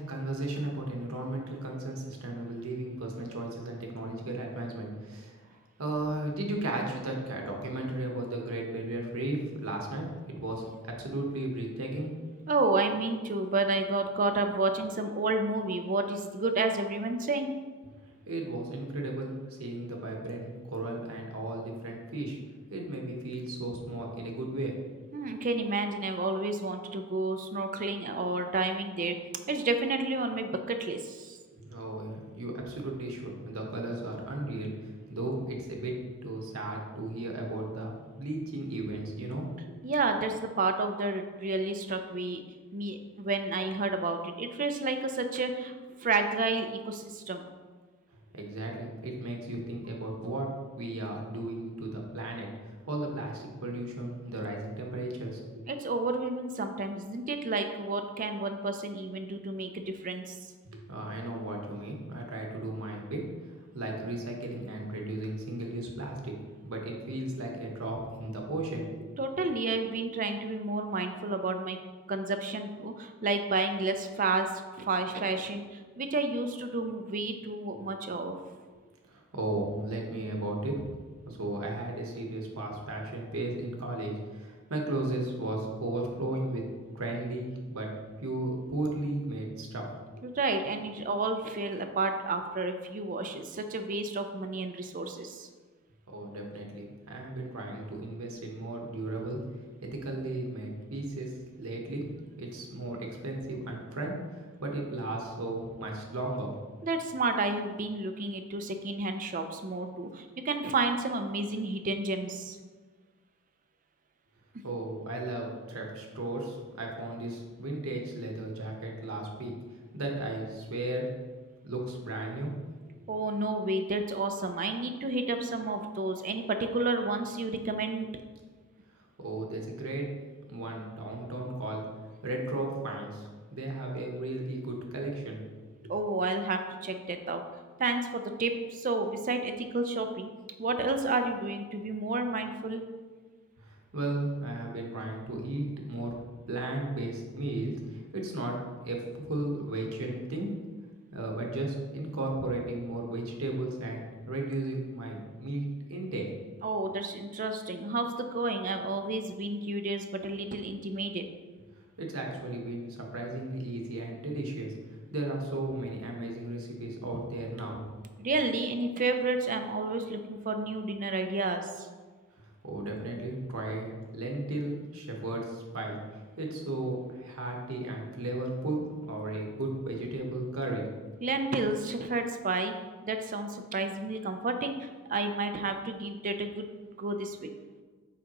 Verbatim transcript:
Conversation about environmental concerns, sustainable living, personal choices, and technological advancement. Uh, did you catch that ca- documentary about the Great Barrier Reef last night? It was absolutely breathtaking. Oh, I mean too, but I got caught up watching some old movie. What is good as everyone's saying? It was incredible seeing the vibrant coral and all different fish. It made me feel so small in a good way. Hmm, can imagine I've always wanted to go snorkeling or diving there. It's definitely on my bucket list. Oh, you absolutely should. The colors are unreal, though it's a bit too sad to hear about the bleaching events, you know. Yeah, that's the part of the really struck we, me when I heard about it. It feels like a, such a fragile ecosystem. Exactly. It makes you think about what we are doing to the planet, all the plastic pollution, the rising temperatures. It's overwhelming sometimes, isn't it? Like, what can one person even do to make a difference? Uh, I know what you mean. I try to do my bit, like recycling and reducing single use plastic, but it feels like a drop in the ocean. Totally, I've been trying to be more mindful about my consumption too, like buying less fast fa- fashion, which I used to do way too much of. Oh, let me about it. So, I had a serious fast fashion phase in college. My closet was overflowing with trendy but pure, poorly made stuff. Right, and it all fell apart after a few washes. Such a waste of money and resources. Oh, definitely. I have been trying to invest in more durable, ethically made pieces lately. It's more expensive upfront, but it lasts so much longer. That's smart. I have been looking into second-hand shops more too. You can find some amazing hidden gems. Oh, I love thrift stores. I found this vintage leather jacket last week that I swear looks brand new. Oh no way, that's awesome. I need to hit up some of those. Any particular ones you recommend? Oh, there's a great one downtown called Retro Finds. They have a really good collection. Oh, I'll have to check that out. Thanks for the tip. So, beside ethical shopping, what else are you doing to be more mindful? Well, I have been trying to eat more plant based meals. It's not a full vegan thing, uh, but just incorporating more vegetables and reducing my meat intake. Oh, that's interesting. How's the going? I've always been curious but a little intimidated. It's actually been surprisingly easy and delicious. There are so many amazing recipes out there now. Really, any favorites? I'm always looking for new dinner ideas. Oh, definitely try lentil shepherd's pie. It's so hearty and flavorful, or a good vegetable curry. Lentils, shepherd's pie. That sounds surprisingly comforting. I might have to give that a good go this week.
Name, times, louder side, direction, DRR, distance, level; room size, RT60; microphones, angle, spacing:
voice 1, 0.0-5.5 5.8-12.1 18.0-22.4 22.7-25.0 31.6-35.9 36.2-39.8 48.3-55.7 60.7-63.2 63.7-66.3 66.6-69.1 77.7-77.8 79.1-80.9 81.2-86.6 86.9-87.9 88.2-89.8 96.1-99.4 99.8-102.0 102.4-106.5 114.6-119.5 119.9-121.1 121.6-122.5 129.2-130.1 130.5-131.8 132.2-135.4 135.8-135.9 143.6-146.1 146.5-150.5 151.1-156.3 162.0-164.7 165.1-167.9 172.4-180.8 181.1-181.3, right 2 dB, 75° right, 1 dB, 1.1 m, -35 dB
voice 2, 12.5-17.5 25.1-29.2 29.5-31.4 39.8-42.4 42.7-45.7 46.0-47.5 55.7-60.5 69.2-71.8 72.1-74.5 74.8-78.4 90.2-95.5 106.8-112.6 123.1-128.1 135.9-137.4 137.8-140.3 140.6-142.8 156.6-161.2 168.2-171.9 181.2-182.7 183.0-186.7 187.0-187.5, right 3 dB, 35° right, 7 dB, 0.5 m, -31 dB
7.4 x 5.0 x 3.0 m, 1.4 s
head